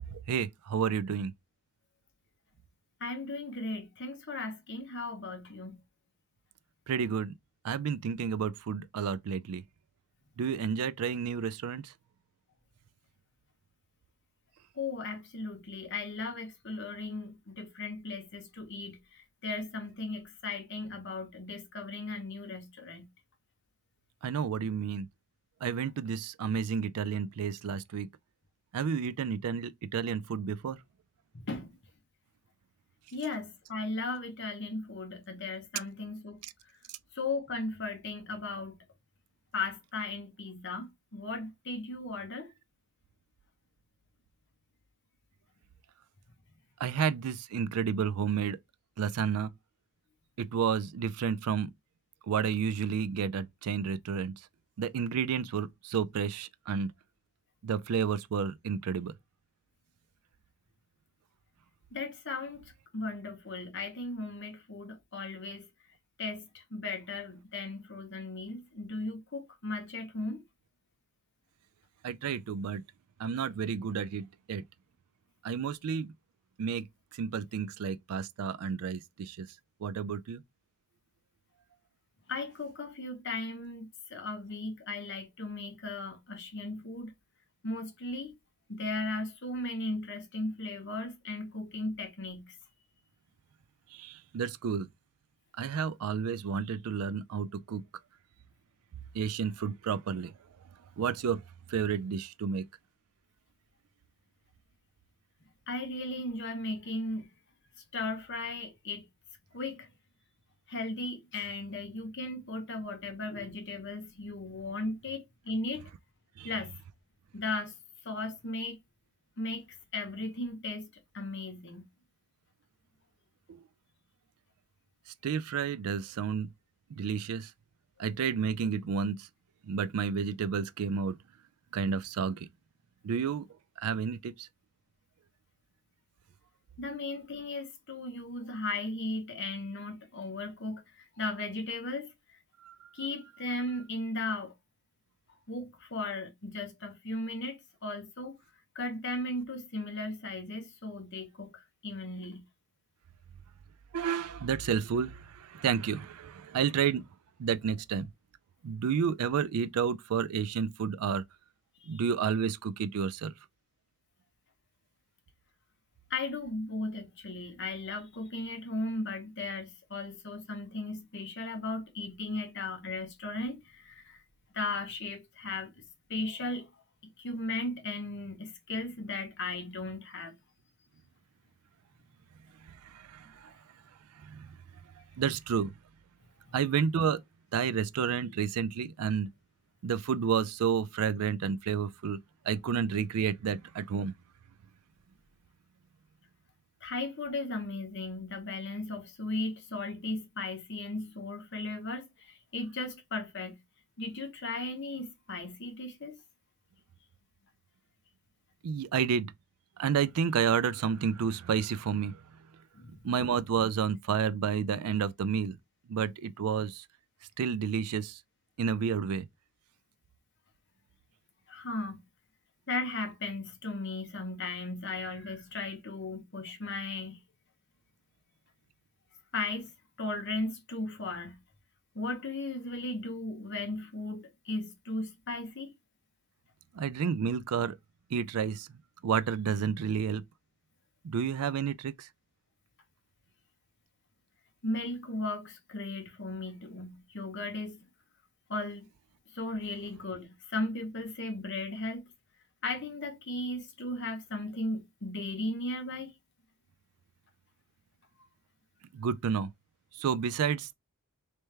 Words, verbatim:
Hey, how are you doing? I'm doing great. Thanks for asking. How about you? Pretty good. I've been thinking about food a lot lately. Do you enjoy trying new restaurants? Oh, absolutely. I love exploring different places to eat. There's something exciting about discovering a new restaurant. I know what you mean. I went to this amazing Italian place last week. Have you eaten Ital- Italian food before? Yes, I love Italian food. There's something so so comforting about pasta and pizza. What did you order? I had this incredible homemade lasagna. It was different from what I usually get at chain restaurants. The ingredients were so fresh and the flavors were incredible. That sounds wonderful. I think homemade food always tastes better than frozen meals. Do you cook much at home? I try to, but I'm not very good at it yet. I mostly make simple things like pasta and rice dishes. What about you? I cook a few times a week. I like to make uh, Asian food. Mostly, there are so many interesting flavors and cooking techniques. That's cool. I have always wanted to learn how to cook Asian food properly. What's your favorite dish to make? I really enjoy making stir fry. It's quick, healthy, and uh, you can put uh, whatever vegetables you want it in it. Plus, the sauce make makes everything taste amazing. Stir fry does sound delicious. I tried making it once, but my vegetables came out kind of soggy. Do you have any tips? The main thing is to use high heat and not overcook the vegetables. Keep them in the wok for just a few minutes. Also, cut them into similar sizes so they cook evenly. That's helpful. Thank you. I'll try that next time. Do you ever eat out for Asian food or do you always cook it yourself? I do both actually. I love cooking at home, but there's also something special about eating at a restaurant. The chefs have special equipment and skills that I don't have. That's true. I went to a Thai restaurant recently and the food was so fragrant and flavorful. I couldn't recreate that at home. Thai food is amazing. The balance of sweet, salty, spicy, and sour flavors is just perfect. Did you try any spicy dishes? Y- I did. And I think I ordered something too spicy for me. My mouth was on fire by the end of the meal, but it was still delicious in a weird way. Huh. That happens to me sometimes. I always try to push my spice tolerance too far. What do you usually do when food is too spicy? I drink milk or eat rice. Water doesn't really help. Do you have any tricks? Milk works great for me too. Yogurt is also really good. Some people say bread helps. I think the key is to have something dairy nearby. Good to know. So, besides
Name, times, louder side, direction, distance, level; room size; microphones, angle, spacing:
voice 1, 0.1-1.3 6.9-7.3 7.6-9.6 10.4-11.9 24.2-25.1 25.6-28.1 28.7-30.8 46.8-48.6 49.0-49.5 50.4-51.7 52.3-54.4 54.8-56.9 57.6-59.1 72.0-72.8 73.2-74.6 75.4-76.1 76.6-76.9 77.1-79.5 79.8-80.4 93.9-94.9 95.6-97.8 99.1-100.3 101.0-101.4 101.7-102.7 116.4-116.5 123.5-123.6 125.2-126.5 127.0-127.5 128.0-129.3 129.7-131.2 131.7-132.5 133.0-133.5 133.8-134.5 142.6-142.7 153.9-157.0 157.4-158.1 158.6-161.2 161.9-163.3 182.8-183.5 184.3-184.4 185.2-185.7 186.5-187.2 187.5-189.3 189.8-192.2 192.5-194.1 208.6-209.3 209.8-212.2 213.0-215.6 215.9-216.8 217.4-218.2 218.6-219.3 236.7-237.8 238.1-238.7 239.0-240.2 241.0-242.1 258.9-259.5 259.9-260.7, right 7 dB, 80° right, 0.4 m, -31 dB
voice 2, 3.0-5.8 14.7-23.1 31.3-31.8 33.1-36.4 37.1-38.8 39.5-42.5 61.9-65.7 66.2-70.4 82.3-87.1 87.6-88.3 88.7-92.6 105.7-107.3 107.9-109.1 109.5-109.9 110.7-115.8 116.4-116.7 117.3-117.7 118.0-118.8 119.4-119.6 119.9-121.8 136.8-142.1 142.9-144.5 145.5-148.4 148.7-152.4 161.8-162.0 166.1-174.2 174.5-175.7 176.1-176.7 177.2-180.3 186.5-186.6 196.8-203.6 204.0-206.2 212.7-213.0 221.5-222.0 222.7-227.2 229.3-229.7 230.0-231.4 231.9-235.7 244.6-247.9 248.5-248.9 249.3-252.1 252.6-256.1, left 2 dB, 50° left, 1.0 m, -36 dB
3.3 x 3.3 x 3.2 m
head